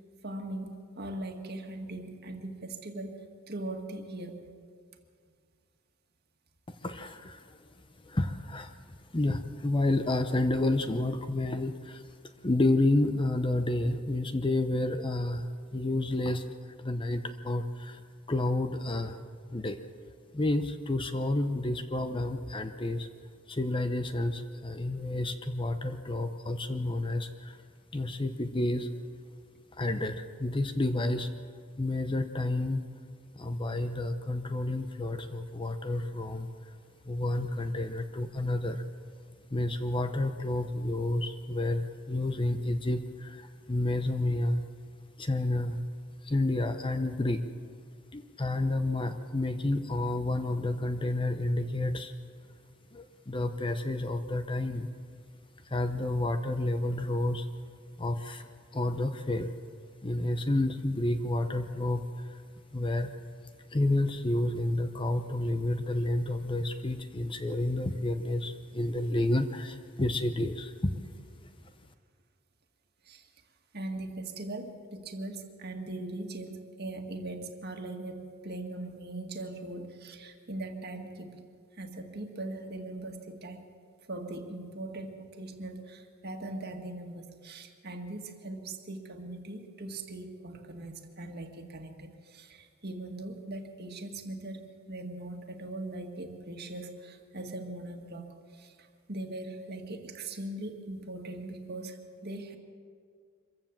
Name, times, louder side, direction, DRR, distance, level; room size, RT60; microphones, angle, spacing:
voice 1, 0.2-3.2 3.5-4.4 73.0-73.3 73.7-81.4 81.7-83.7 84.1-102.6, right 2 dB, 45° right, 4 dB, 1.9 m, -40 dB
voice 2, 6.8-7.6 8.1-12.0 12.4-16.4 16.8-18.0 18.3-19.2 19.5-19.8 20.3-23.1 23.5-27.6 27.9-28.9 29.8-31.3 31.8-32.8 33.3-36.5 37.1-38.8 39.5-44.6 45.2-45.8 46.2-47.4 48.1-52.1 52.9-54.9 55.7-57.5 58.0-58.4 58.7-59.5 60.0-62.4 62.7-63.1 63.7-70.9, left 2 dB, 25° left, 8 dB, 0.8 m, -30 dB
25.0 x 15.0 x 7.4 m, 2.2 s
head